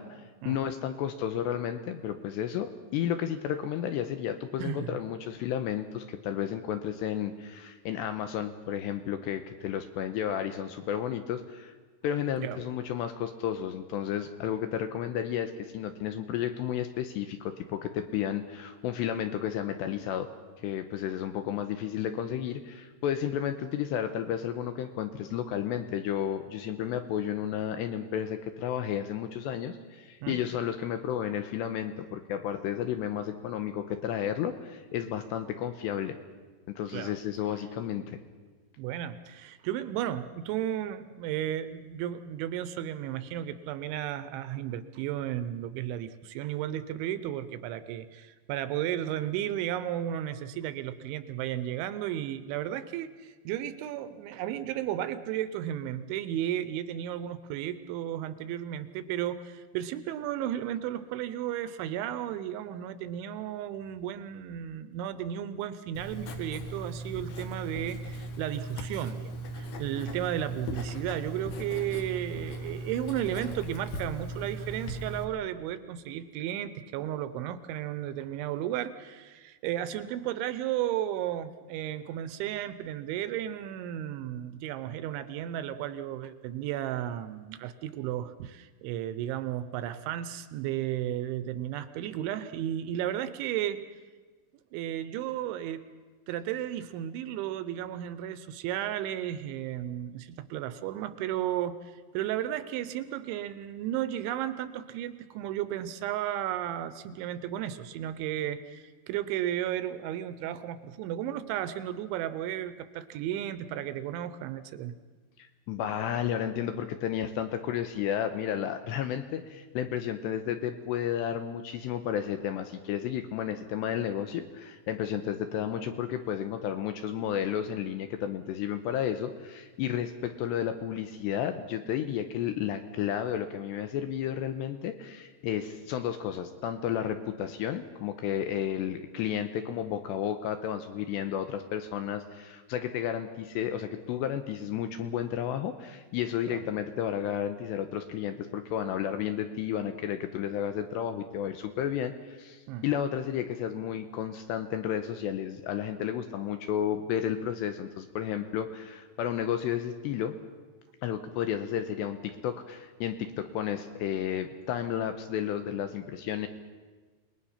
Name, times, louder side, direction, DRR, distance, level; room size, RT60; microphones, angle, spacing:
voice 1, 0.0-11.7 12.0-20.3 20.6-36.2 36.7-38.2 115.4-160.4 161.0-166.5, left 10 dB, 80° left, 8 dB, 2.6 m, -32 dB
voice 2, 4.6-5.0 12.4-12.6 30.2-30.4 36.9-37.2 38.8-93.8 94.7-95.9 96.3-114.9 146.5-146.7 152.7-152.8, right 11 dB, 80° right, 12 dB, 3.0 m, -34 dB
Writing, 65.9-75.2, right 1 dB, 60° left, 3.0 m, -38 dB
27.5 x 20.0 x 5.7 m, 1.4 s
omnidirectional pair, 5.7 m